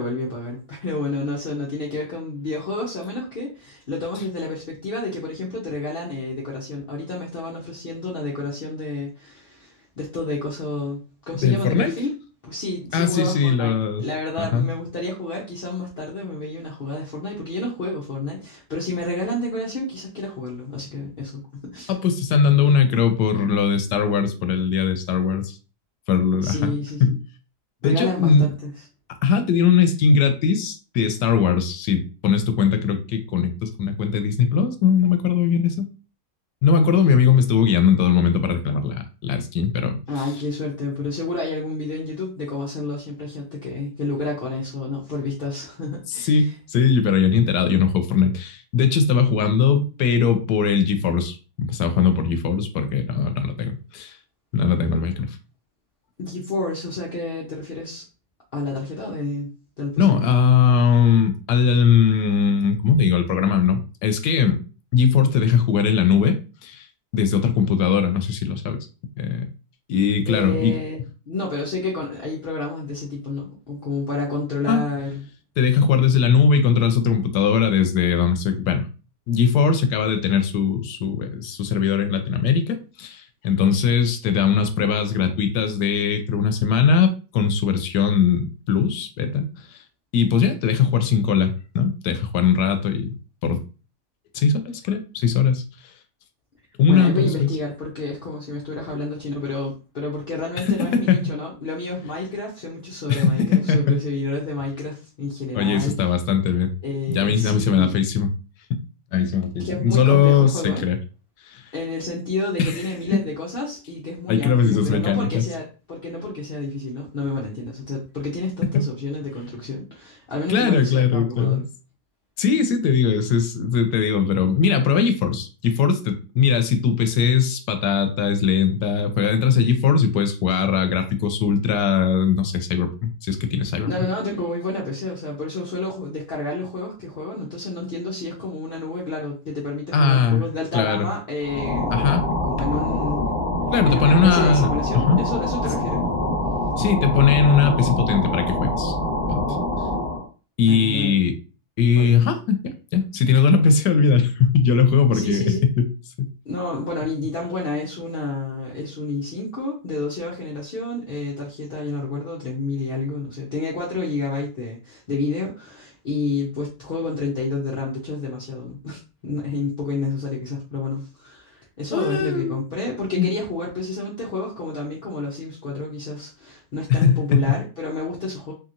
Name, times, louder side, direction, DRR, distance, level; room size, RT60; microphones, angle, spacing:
voice 1, 0.0-12.1 12.4-21.9 26.4-27.2 27.8-28.7 40.1-46.5 56.2-58.0 58.5-59.5 59.8-60.2 70.3-75.3 96.9-106.0 106.8-107.9 109.6-110.8 111.7-121.6 133.8-142.1 142.5-143.3 143.8-146.2 150.7-151.2 151.9-152.1 155.1-155.9 156.5-178.5, left 3 dB, 60° left, -2 dB, 0.5 m, -29 dB
voice 2, 11.4-11.9 12.9-14.0 14.4-14.7 21.9-25.6 26.1-26.7 27.0-27.2 27.8-28.5 29.2-35.9 36.6-40.0 46.1-54.2 54.5-55.4 60.0-64.6 64.9-66.8 67.1-68.8 69.2-69.5 69.9-70.7 74.7-74.8 75.6-78.9 79.3-89.5 90.1-93.2 93.4-93.6 94.3-95.6 96.8-97.5 100.7-101.2 103.1-104.0 105.5-106.7 107.1-108.3 108.7-108.8 109.1-111.0 111.5-111.6 112.6-112.7 113.1-113.2 114.3-115.4 118.6-118.8 120.5-121.6 122.4-134.1 139.9-140.4 140.7-141.1 141.9-142.2 143.7-144.7 144.9-145.2 146.8-148.9 149.3-149.4 150.6-151.4 151.8-155.9 156.2-156.3 171.9-172.5 173.2-173.3 176.9-177.6, left 6 dB, 90° left, 8 dB, 1.1 m, -19 dB
sound 1, 141.4-150.3, left 1 dB, 40° left, 1.1 m, -25 dB
2.9 x 2.7 x 2.5 m, 0.34 s
omnidirectional pair, 1.7 m